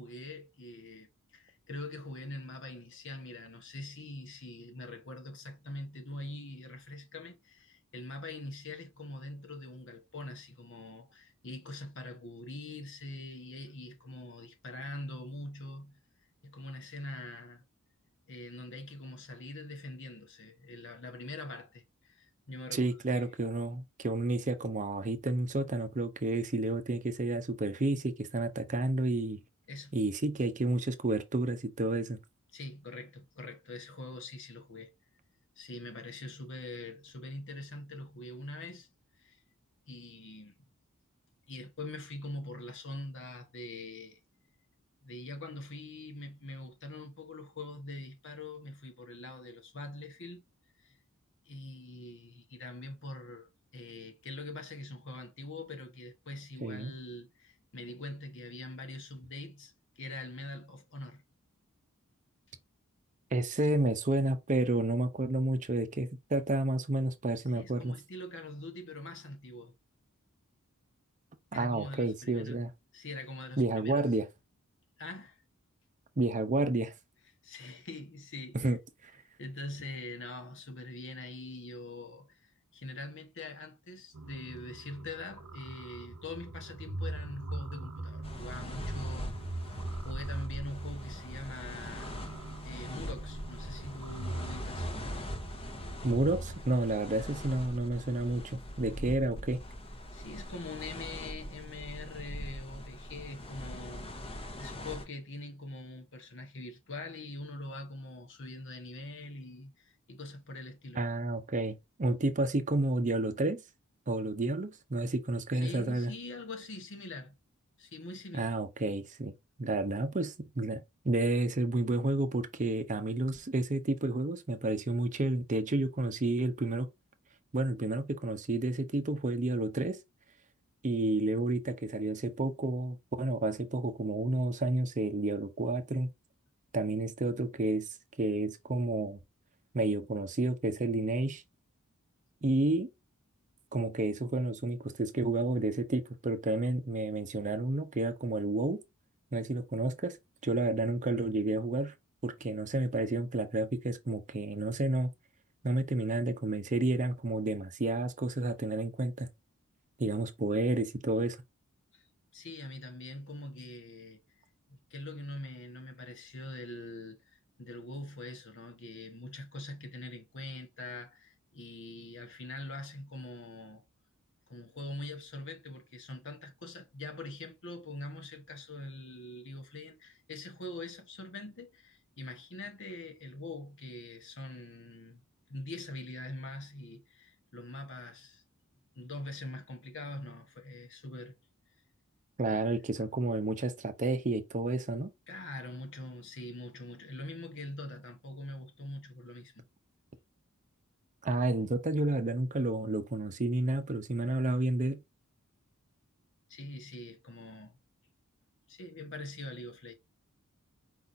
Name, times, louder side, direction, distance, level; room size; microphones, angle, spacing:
voice 1, 0.0-16.0 16.4-17.6 18.3-23.3 29.7-29.9 32.5-34.9 35.6-38.9 39.2-39.4 39.9-40.5 41.5-44.2 45.0-50.4 50.8-51.0 51.4-61.2 67.5-69.7 71.5-72.7 72.9-74.0 75.0-75.4 77.4-78.8 79.4-89.3 89.7-92.2 92.6-94.9 100.1-111.0 115.6-117.4 117.8-118.5 161.9-162.0 162.3-164.2 164.7-173.8 174.5-185.2 185.5-188.4 188.9-191.4 193.0-193.1 195.3-199.6 206.5-207.8 208.7-209.9, left 2 dB, 60° left, 1.3 m, -44 dB
voice 2, 22.7-29.4 29.9-32.2 56.6-56.9 63.3-67.9 71.5-72.7 73.6-74.3 76.2-76.9 78.6-79.1 96.0-99.6 111.0-113.6 114.1-116.1 118.3-119.3 119.6-126.9 127.5-130.0 130.8-136.1 136.7-137.9 138.2-139.2 139.7-141.4 142.4-142.9 143.7-148.8 149.3-150.2 150.4-151.9 152.2-155.1 155.6-159.3 160.0-161.4 192.4-195.1 201.2-205.0, right 2 dB, 35° right, 0.6 m, -30 dB
sound 1, 84.1-96.6, right 2 dB, 80° right, 0.8 m, -41 dB
sound 2, 88.2-105.0, equal, 25° left, 0.9 m, -42 dB
4.8 x 4.0 x 2.6 m
head